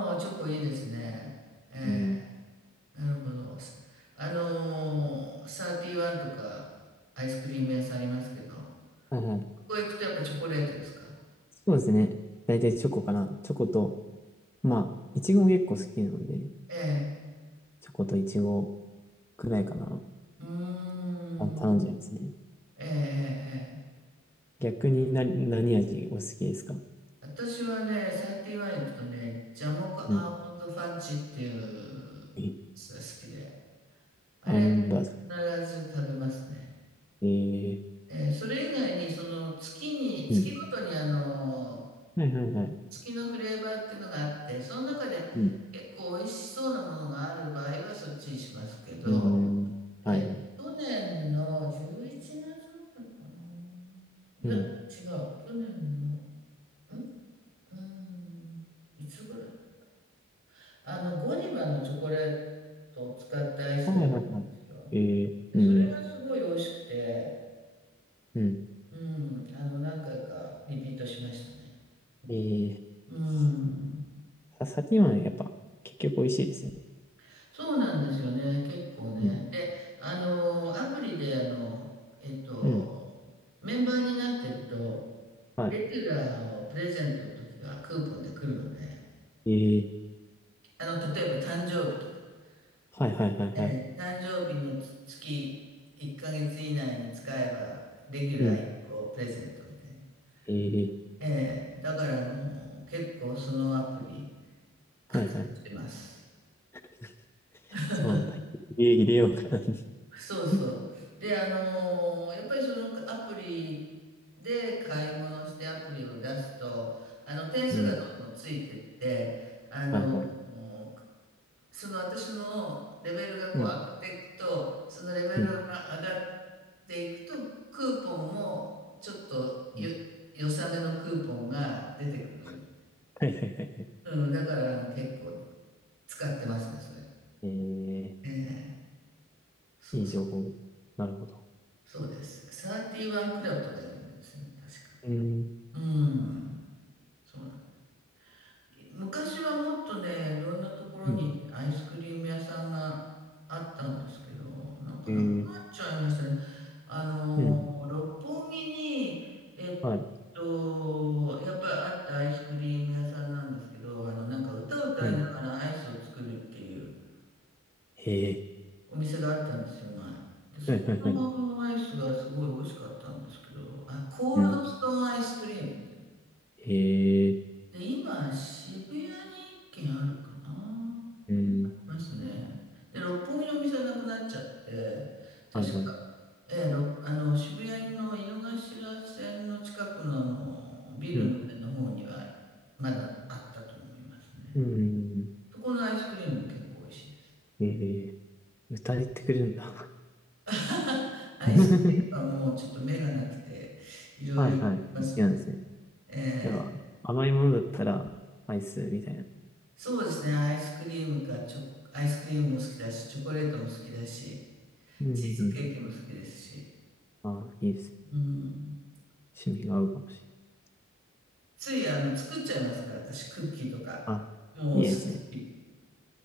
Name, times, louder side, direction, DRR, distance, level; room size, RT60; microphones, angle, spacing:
voice 1, 0.0-1.3 1.7-2.2 2.9-6.6 7.2-8.7 9.7-11.1 16.7-17.1 20.4-21.8 22.8-23.8 27.2-32.2 32.8-33.5 34.4-34.7 35.2-36.7 38.1-41.8 43.0-45.4 45.7-49.3 50.0-50.3 50.6-54.0 54.4-54.6 54.9-56.2 56.9-57.1 57.7-58.6 59.0-59.5 60.5-62.4 62.9-64.1 64.7-64.9 65.5-67.3 68.9-71.7 73.1-74.0 77.2-81.9 82.2-83.0 83.6-85.0 85.6-89.0 90.8-92.1 93.5-95.5 96.0-98.6 98.9-100.0 101.2-104.3 105.1-105.2 105.6-106.2 107.7-108.2 110.1-110.8 111.2-113.8 114.4-120.1 120.5-120.9 121.7-123.8 124.0-126.2 126.8-128.6 129.0-130.0 130.3-132.6 134.0-135.4 136.1-137.1 138.2-138.7 139.8-140.1 141.9-144.8 145.7-146.6 147.3-147.6 148.2-153.0 153.5-159.8 160.3-166.9 168.9-170.2 170.5-176.0 177.7-181.0 181.9-182.6 182.9-185.9 186.5-192.3 192.8-194.6 195.5-197.1 200.5-201.7 202.1-204.6 204.9-205.4 206.1-206.6 209.8-211.7 211.9-214.4 214.9-216.6 218.1-218.8 221.6-224.0 224.5-225.0 225.3-225.4, equal, 75° right, -2 dB, 6.2 m, -34 dB
voice 2, 1.8-2.2 9.1-9.4 11.7-12.1 12.5-13.9 14.6-16.5 17.8-18.7 19.4-20.0 21.4-22.3 24.6-26.8 30.1-30.2 32.4-32.6 34.5-35.1 37.2-37.8 40.3-40.5 42.2-42.8 45.3-45.5 49.1-49.7 50.1-50.4 54.4-54.6 63.9-64.4 64.9-65.9 68.3-68.6 72.3-72.8 74.6-75.5 75.8-76.7 79.2-79.4 82.6-82.9 85.6-85.7 89.5-89.9 92.9-93.7 98.4-98.6 100.5-100.9 105.1-105.5 107.0-107.1 108.0-108.2 108.8-109.8 110.5-110.6 117.7-117.9 119.9-120.3 123.5-123.7 125.4-125.5 129.8-129.9 133.2-133.9 137.4-138.1 139.9-140.5 141.0-141.2 145.0-145.5 151.0-151.2 155.1-155.5 157.4-157.7 159.8-160.0 165.0-165.2 168.0-168.4 170.7-171.2 174.4-174.5 176.6-177.4 181.3-181.7 185.5-185.9 191.1-191.3 194.5-195.3 197.6-198.1 198.7-199.9 201.5-202.0 204.4-205.6 206.4-206.7 207.0-208.1 208.5-209.3 215.0-215.6 217.2-217.9 219.4-220.2 224.1-224.2 224.7-225.2, equal, 10° left, 6 dB, 0.6 m, -27 dB
20.5 x 10.5 x 5.0 m, 1.3 s
head